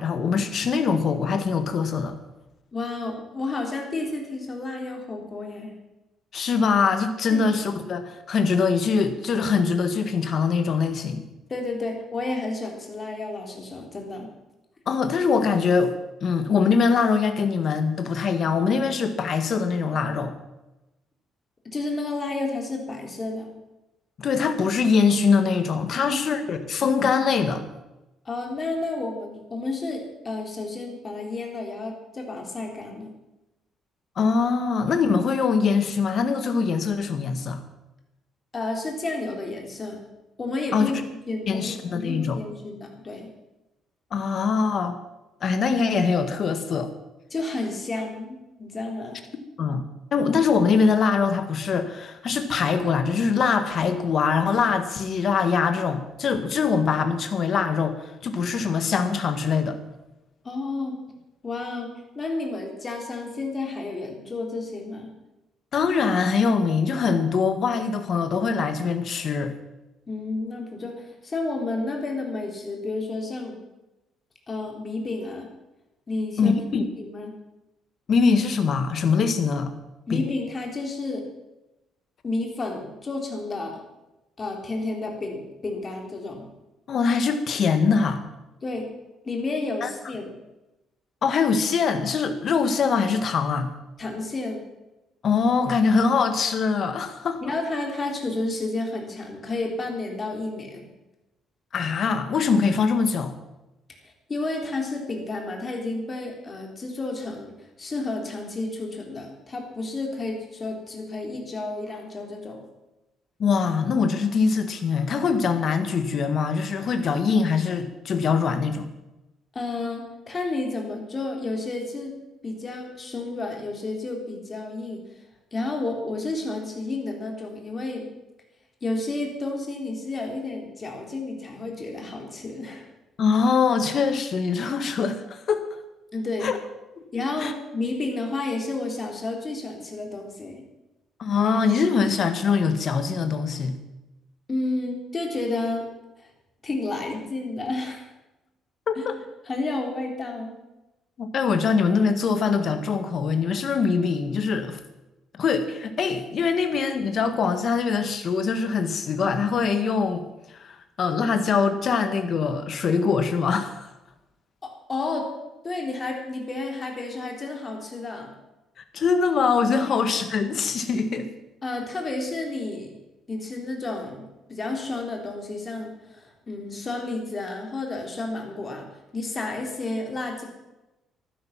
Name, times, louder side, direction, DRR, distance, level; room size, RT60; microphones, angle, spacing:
voice 1, 0.0-2.1 6.3-11.2 14.9-20.3 24.2-27.6 34.2-37.6 40.7-40.9 41.5-42.4 44.1-45.0 45.4-46.9 49.6-49.8 50.1-59.8 65.7-69.5 76.4-76.8 78.1-79.7 80.1-80.2 86.9-88.2 89.8-89.9 91.2-93.7 95.2-97.4 101.7-103.3 113.4-118.9 133.2-135.6 136.4-136.6 137.4-137.5 141.2-143.7 148.9-149.2 151.2-154.8 155.3-160.2 160.6-163.9 168.9-171.3, left 5 dB, 50° left, 8 dB, 1.8 m, -23 dB
voice 2, 2.7-5.7 7.3-7.5 11.5-14.3 21.7-23.5 25.9-26.2 28.3-33.1 38.5-40.0 40.4-41.0 41.3-43.3 47.3-49.2 60.4-61.0 61.4-61.9 62.2-65.1 70.1-73.6 74.5-75.5 76.1-76.6 77.0-77.3 80.1-81.2 82.2-83.8 84.4-86.5 88.6-88.9 89.2-90.4 94.0-94.6 97.4-100.9 104.3-107.5 107.8-112.6 119.5-122.1 122.4-125.0 125.5-128.1 128.8-132.9 136.1-136.5 137.1-140.6 144.5-145.9 146.6-148.0 149.0-149.1 149.5-150.5 164.6-165.3 165.6-168.3 169.8-169.9 171.6-172.9 173.3-178.9 179.1-180.5, left 2 dB, 30° left, 1 dB, 3.7 m, -31 dB
15.0 x 12.0 x 5.9 m, 0.99 s
cardioid pair, 125°, 0 cm